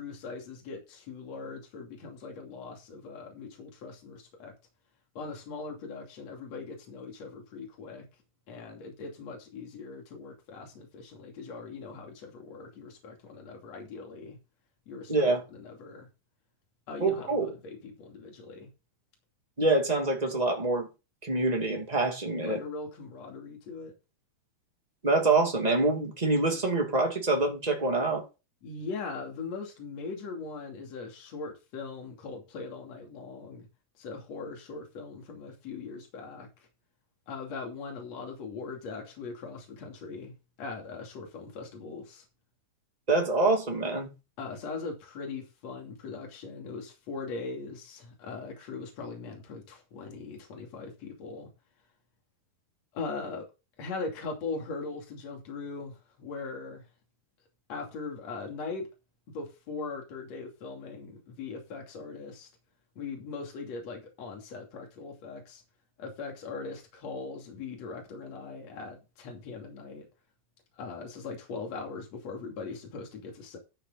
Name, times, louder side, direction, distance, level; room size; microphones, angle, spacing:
voice 1, 0.0-4.5 5.2-8.1 8.5-14.4 14.9-16.1 16.9-18.7 22.3-23.9 28.6-33.7 34.0-36.5 37.3-42.2 44.4-51.5 52.9-53.5 53.8-56.9 57.7-58.9 59.3-62.5 63.0-65.6 66.0-70.1 70.7-73.6, left 4 dB, 50° left, 3.8 m, -40 dB
voice 2, 15.1-15.4 17.0-17.5 19.6-20.9 21.2-22.6 25.0-28.2 43.1-44.1, right 2 dB, 15° right, 1.9 m, -26 dB
13.0 x 6.8 x 4.0 m
omnidirectional pair, 4.2 m